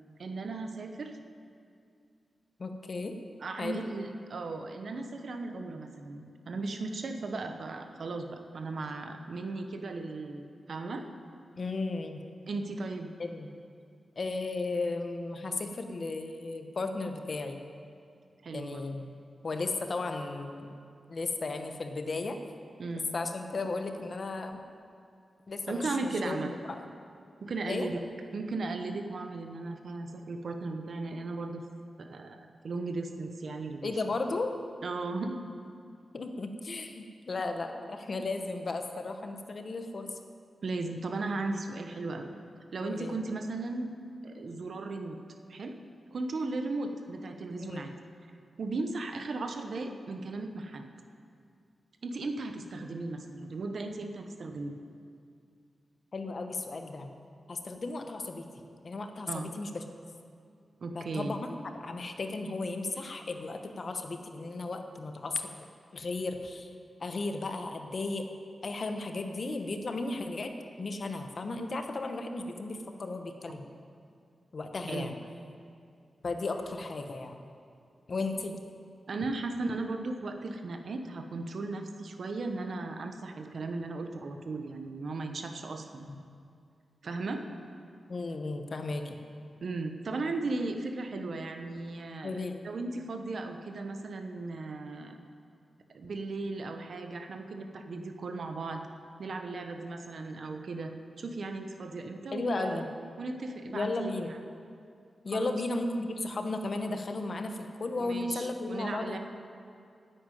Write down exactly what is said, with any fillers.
إن أنا هاسافر أوكي، حلو. أعمل آه، إن أنا أسافر أعمل عُمرة مثلًا، أنا مش متشافة بقى، فخلاص بقى، أنا مع منّي كده لل فاهمة؟ إمم. أنتِ طيب؟ حلو. آمم، هاسافر للpartner بتاعي. حلو برضه. يعني هو لسه طبعًا لسه يعني في البداية، بس إمم. عشان كده باقول لِك إن أنا لسه ممكن مش أعمل مش كده عامةً، ممكن إيه؟ أقلّدِك، ممكن أقلّدِك وأعمل إن أنا فعلًا أسافر للpartner بتاعي، لإن أنا برضه في في long distance يعني إيه ده relationship. برضه؟ آه. لأ، لأ، إحنا لازم بقى الصراحة نستغل الفرصة. لازم. طَب أنا عندي سؤال حلو أوي، لو أنتِ قولي لي. كنتِ مثلًا آآ زرار remote حلو، control remote بتاع التلفزيون إمم. عادي، وبيمسح آخر عشر دقايق من كلامِك مع حد، أنتِ إمتى هتستخدميه مثلًا، الremote ده أنتِ إمتى هتستخدميه؟ حلو أوي السؤال ده. هاستخدمه وقت عصبيتي، يعني أنا وقت آه. عصبيتي مش باشوف. أوكي. فطبعًا هابقى محتاجة إن هو يمسح الوقت بتاع عصبيتي، لإن أنا وقت ما أتعصب، أغير، أغير بقى، أتضايق، أي حاجة من الحاجات دي، بيطلع منّي حاجات مش أنا، فاهمة؟ أنتِ عارفة طبعًا الواحد مش بيكون بيفكّر وهو بيتكلم وقتها حلو. يعني، فدي أكتر حاجة يعني. وأنتِ؟ أنا حاسة إن أنا برضه في وقت الخناقات هاcontrol نفسي شوية، إن أنا أمسح الكلام اللي أنا قُلته على طول يعني، إن هو ما يتشافش أصلًا، فاهمة؟ إمم، إمم، فاهماكِ. إمم. طَب أنا عندي فكرة حلوة يعني، قولي لي. لو أنتِ فاضية أو كده مثلًا بالليل أو حاجة، إحنا ممكن نفتح video call مع بعض، نلعب اللعبة دي مثلًا أو كده، شوفي يعني أنتِ فاضية إمتى حلو و أوي. ونتفق، يالّا ابعتي لي بينا. يعني. يالّا خلاص. بينا، ممكن نجيب صحابنا كمان ندخّلهم معانا في الcall ونتسلى ماشي، كلّنا مع ونلعب بعض اللعبة.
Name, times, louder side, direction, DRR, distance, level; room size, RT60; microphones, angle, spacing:
voice 1, 0.2-1.1 3.4-11.0 12.5-13.1 18.4-18.8 22.8-23.1 25.7-26.5 27.4-28.0 28.3-31.6 32.0-34.0 34.8-35.4 40.6-42.3 42.7-43.9 44.2-45.2 45.5-45.8 46.1-47.9 48.6-50.9 52.0-54.7 59.3-59.5 60.8-61.3 74.9-75.1 79.1-86.0 87.0-87.4 89.6-95.2 95.9-98.8 99.2-100.9 101.2-102.8 103.2-104.4 105.3-105.6 108.0-109.2, right 3 dB, 60° right, 6 dB, 1.0 m, -36 dB
voice 2, 2.6-3.2 3.6-3.8 11.6-12.2 13.2-13.5 14.2-17.6 18.5-19.1 19.4-20.7 21.1-22.4 23.1-24.6 25.5-26.4 26.7-26.9 27.7-27.9 33.8-34.5 36.1-40.2 42.8-43.2 47.6-47.9 56.1-57.1 57.5-58.5 58.8-59.8 60.9-65.5 65.9-66.7 67.0-68.3 68.6-73.6 74.5-75.2 76.2-77.4 78.1-78.6 86.1-86.2 88.1-89.2 92.2-92.6 102.3-102.9 103.7-104.3 105.2-109.2, left 3 dB, 45° left, 6 dB, 1.0 m, -35 dB
10.5 x 8.6 x 9.1 m, 2.4 s
wide cardioid pair, 130°, 0 cm